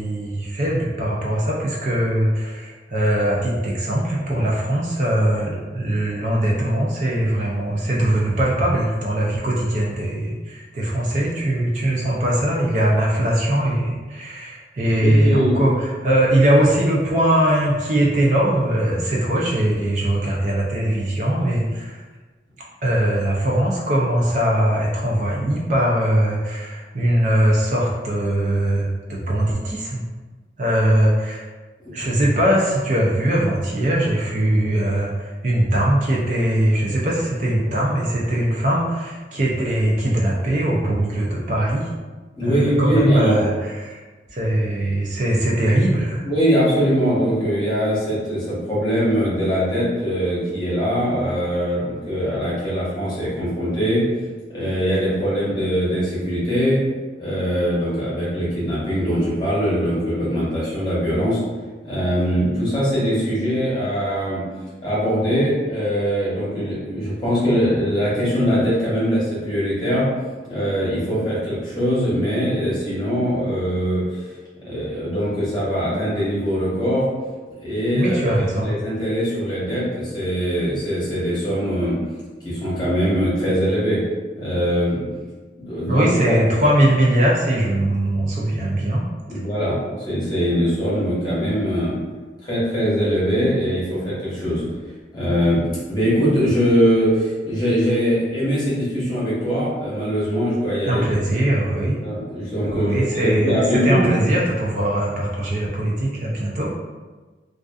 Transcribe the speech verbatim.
faible par rapport à ça, puisque, heu, à titre d'exemple, pour la France, heu, l'endettement, c'est vraiment c'est devenu palpable dans la vie quotidienne des des Français. Tu tu ne sens pas ça? Il y a l'inflation et et Oui, encore, heu, il y a aussi le point qui est énorme, heu, cette fois, j'ai je regardais à la télévision, mais heu, la France commence à être envahie par, heu, une, heu, sorte, heu, de banditisme. Heu, je ne sais pas si tu as vu avant-hier, j'ai vu, heu, une dame qui était je ne sais pas si c'était une dame, mais c'était une femme qui était kidnappée au beau milieu de Paris. Heu, oui, quand oui, même, heu, alors c'est c'est c'est terrible. oui, absolument. Donc, heu, il y a cette ce problème de la dette, heu, qui est là, heu, que à laquelle la France est confrontée. Heu, il y a des problèmes de d'insécurité, heu, donc avec le kidnapping dont tu parles, donc euh, l'augmentation de la violence. Hem, tout ça, c'est des sujets à à aborder. Heu, donc le je pense que le la question de la dette quand même reste prioritaire. Heu, il faut faire quelque chose, mais heu, sinon, heu euh, donc ça va atteindre des niveaux records et Oui, tu as euh, raison. les intérêts sur les dettes, c'est, c'est, c'est des sommes euh, qui sont quand même très élevées. Euh, Oui, donc c'est trois mille milliards si je m'en souviens bien. voilà, c'est, c'est une somme quand même euh, très très élevée et il faut faire quelque chose. Euh, mais écoute, je, j'ai, j'ai aimé cette discussion avec toi. Euh, malheureusement, je dois y Un aller. plaisir, oui. Euh, Donc, je Oui, te dis à c'est c'était un bientôt. plaisir de pouvoir partager la politique. À bientôt.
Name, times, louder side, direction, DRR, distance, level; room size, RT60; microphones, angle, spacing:
voice 1, 0.0-22.0 22.8-30.0 30.6-31.4 31.9-41.9 42.4-44.0 44.3-46.2 77.9-78.7 85.9-89.1 100.9-102.0 102.7-106.7, right 1 dB, 40° right, -3 dB, 0.4 m, -21 dB
voice 2, 14.8-15.6 42.4-43.5 46.2-54.0 54.5-56.8 57.2-61.4 61.8-64.4 64.8-70.1 70.5-74.0 74.6-77.1 77.6-82.0 82.4-84.0 84.4-85.0 85.6-86.4 89.3-89.8 90.1-91.9 92.4-94.6 95.1-101.1 102.0-104.1, equal, 25° left, -9 dB, 0.9 m, -22 dB
2.4 x 2.4 x 2.3 m, 1.3 s
head